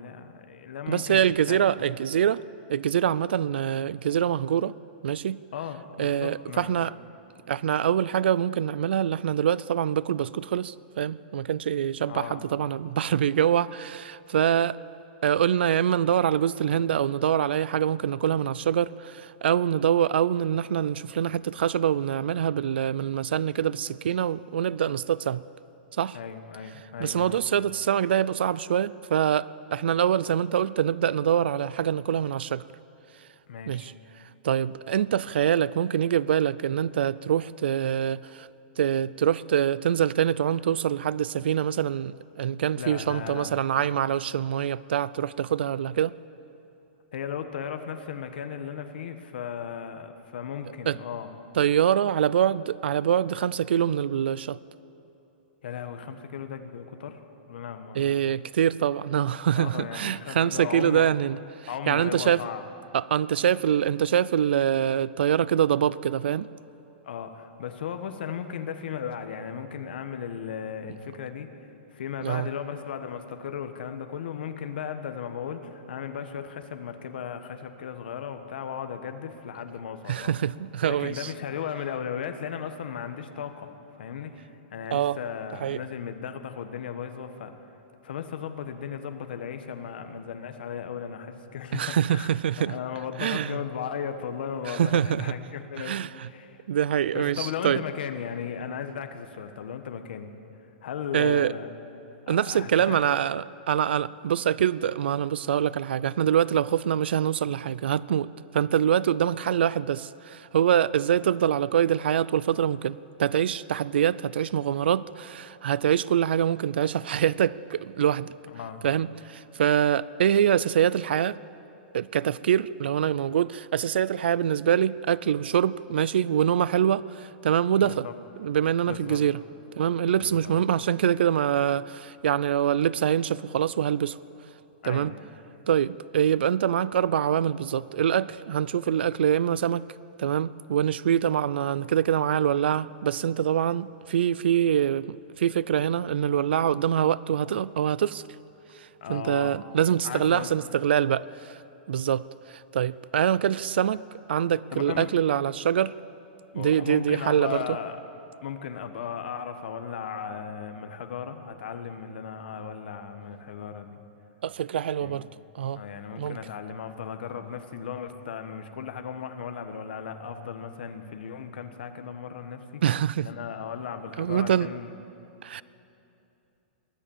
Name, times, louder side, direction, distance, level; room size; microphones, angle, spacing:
voice 1, 0.0-1.9 5.5-6.8 12.1-12.4 26.1-27.4 33.5-33.9 42.7-43.5 47.1-51.3 55.6-57.2 57.5-58.3 59.6-61.1 61.7-62.6 67.0-71.5 71.9-80.3 80.9-83.7 84.0-87.5 88.0-92.3 92.7-96.0 96.2-96.6 97.1-100.3 100.8-101.7 102.3-103.0 118.5-118.8 127.8-128.1 128.9-129.2 130.2-130.5 134.8-135.2 149.0-149.5 150.0-150.5 154.7-155.1 156.5-158.0 158.4-164.0 165.0-165.3 165.7-172.8 173.2-174.9, left 8 dB, 65° left, 1.4 m, -36 dB
voice 2, 0.9-2.4 2.7-4.7 5.0-5.4 6.0-6.9 7.5-14.8 15.2-25.4 26.0-26.2 27.0-32.6 33.7-33.9 34.4-38.5 38.8-46.2 50.9-51.0 51.6-54.6 57.9-61.4 61.9-62.5 62.9-66.5 72.2-72.5 80.1-81.3 84.9-85.2 85.6-85.8 91.7-92.7 93.2-93.6 94.7-95.3 95.8-96.3 96.7-97.8 101.1-101.5 102.3-108.3 108.5-118.3 118.8-121.4 121.9-128.1 128.4-129.4 129.8-134.2 134.8-135.1 135.7-139.9 140.2-148.2 148.8-151.6 151.9-154.0 154.3-155.9 156.5-157.6 164.4-165.2 165.6-165.8 166.2-166.4 172.8-173.3 174.2-174.7 175.4-175.6, right 9 dB, 80° right, 0.4 m, -24 dB
23.5 x 15.5 x 7.3 m
hypercardioid pair, 175°, 6 cm